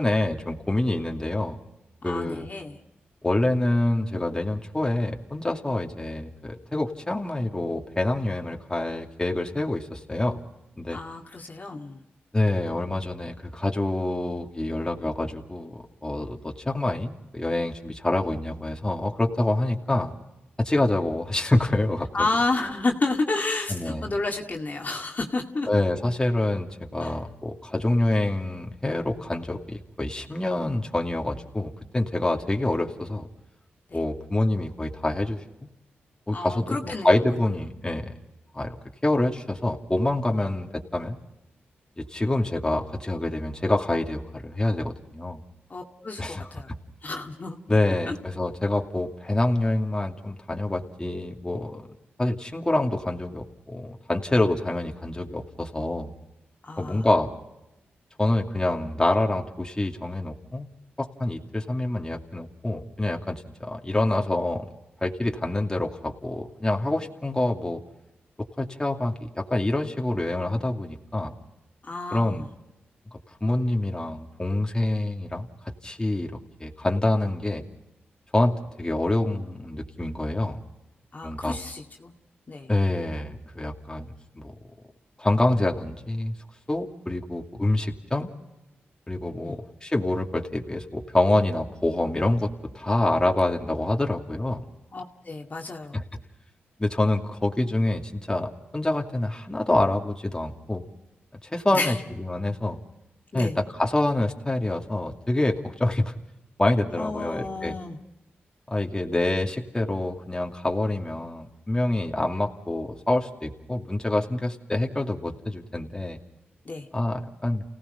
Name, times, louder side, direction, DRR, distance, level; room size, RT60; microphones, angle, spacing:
voice 1, 0.0-1.6 2.0-2.5 3.2-10.4 10.8-11.0 12.3-20.1 20.6-22.3 23.7-24.1 25.7-26.7 26.9-33.3 33.9-35.4 36.3-38.1 38.5-38.8 39.0-41.2 42.0-45.4 46.2-46.5 47.7-51.8 52.2-56.1 56.8-57.3 58.2-60.6 61.0-64.7 65.0-67.8 68.6-71.3 72.1-72.4 73.4-75.5 75.8-76.3 76.6-77.6 78.3-80.6 81.2-81.6 82.7-84.1 84.4-84.5 85.2-86.3 86.7-88.3 89.1-92.5 92.7-94.6 95.9-96.0 96.8-100.9 101.4-102.8 103.3-106.1 106.6-107.7 108.7-116.2 116.9-117.6, left 1 dB, 20° left, 2 dB, 2.6 m, -26 dB
voice 2, 2.0-2.8 10.9-12.0 22.1-25.7 27.0-27.1 33.9-34.0 36.3-37.1 45.7-46.7 47.0-47.6 48.1-48.2 56.6-57.1 71.8-72.5 81.1-82.1 82.5-82.7 89.4-89.6 94.9-96.0 101.7-101.9 103.3-103.6 107.0-108.0 116.7-116.9, left 3 dB, 45° left, 2 dB, 2.3 m, -30 dB
29.0 x 17.5 x 5.6 m, 0.92 s
cardioid pair, 55°, 4 cm